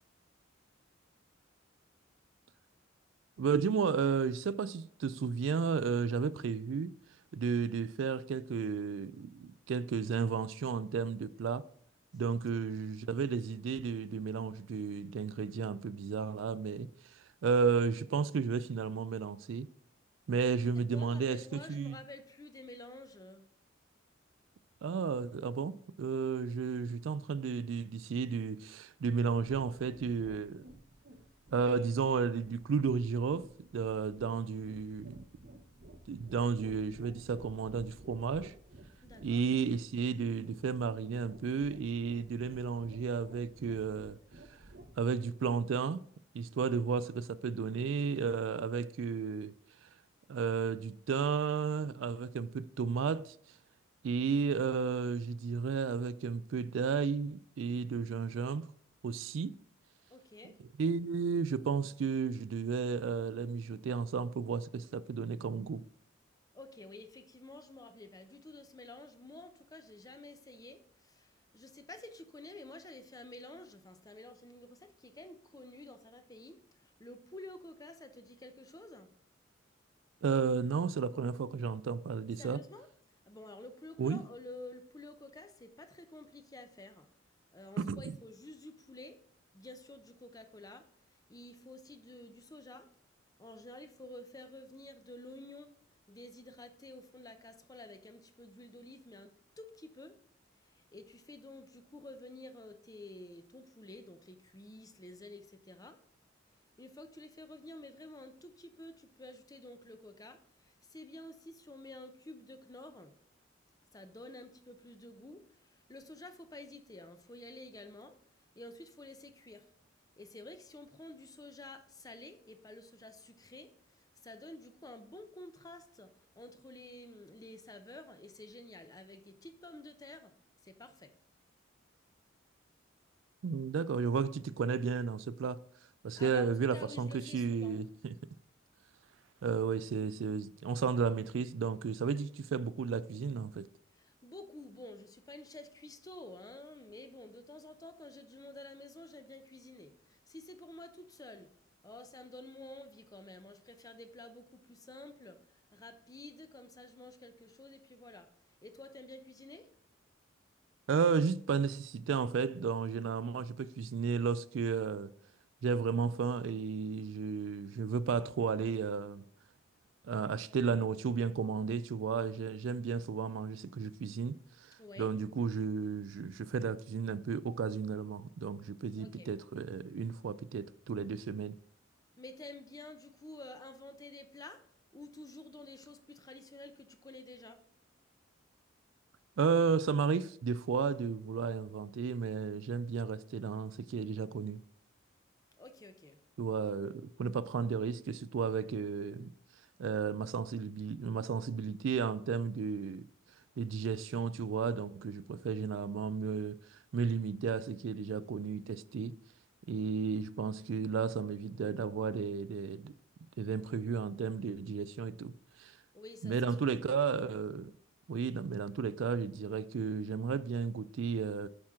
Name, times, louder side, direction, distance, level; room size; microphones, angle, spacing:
voice 1, 3.4-6.9 7.3-11.6 12.1-19.7 20.3-22.0 24.8-30.6 31.5-35.2 36.1-38.5 39.2-44.2 45.0-46.0 46.3-49.5 50.3-53.4 54.0-58.7 59.0-59.6 60.4-60.5 60.8-65.8 80.2-82.6 84.0-84.2 87.8-88.1 133.4-135.6 136.0-138.1 139.4-143.7 160.9-165.1 165.6-169.2 170.0-174.4 174.7-181.6 189.4-194.6 196.4-199.3 199.8-203.1 203.6-209.1 209.7-212.9 213.4-215.3 215.6-215.7 216.2-217.7 218.1-221.5, right 6 dB, 75° right, 0.3 m, -33 dB
voice 2, 20.9-23.4 39.0-39.4 60.1-60.6 66.5-79.1 82.4-82.9 83.3-87.1 87.5-89.2 89.5-90.9 91.3-92.9 93.4-95.7 96.1-100.2 100.6-106.0 106.8-113.1 113.9-118.2 118.6-119.7 120.2-130.3 130.6-131.1 136.2-137.7 143.9-151.5 151.8-158.3 158.6-159.7 174.8-175.1 179.0-179.3 182.2-184.6 184.9-187.6 195.6-196.2 215.9-216.7, left 1 dB, 20° left, 0.7 m, -51 dB
sound 1, 29.2-45.1, right 1 dB, 50° right, 0.8 m, -55 dB
8.7 x 6.0 x 3.7 m
head